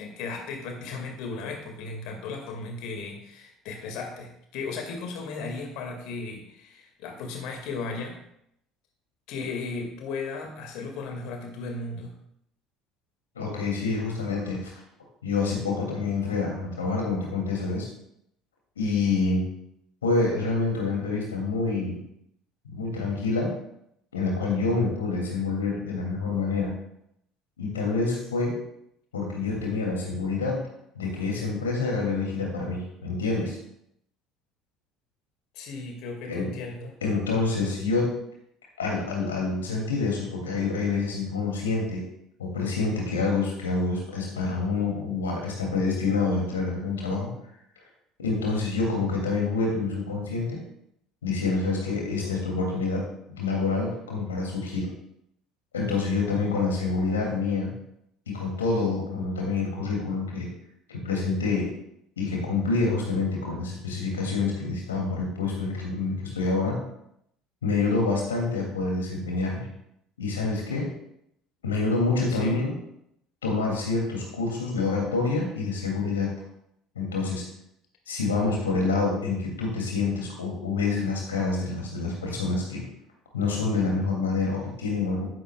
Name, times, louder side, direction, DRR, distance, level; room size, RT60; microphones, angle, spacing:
voice 1, 0.0-8.2 9.3-12.2 35.5-36.9 72.3-72.6, left 4 dB, 55° left, 3 dB, 1.9 m, -36 dB
voice 2, 13.3-14.7 15.2-17.9 18.8-19.5 20.0-22.0 22.6-23.5 24.1-26.7 27.6-28.6 29.1-30.6 30.9-33.6 36.3-36.5 37.0-38.1 38.8-42.0 42.4-47.3 48.2-50.6 51.2-54.9 55.7-57.7 58.3-60.5 60.9-61.7 62.2-66.8 67.6-69.7 70.2-70.9 71.6-72.7 73.4-76.3 76.9-77.4 78.1-82.8 83.3-85.2, left 3 dB, 75° left, -1 dB, 2.5 m, -27 dB
11.5 x 10.0 x 2.3 m, 0.76 s
figure-of-eight pair, 60°, 0 cm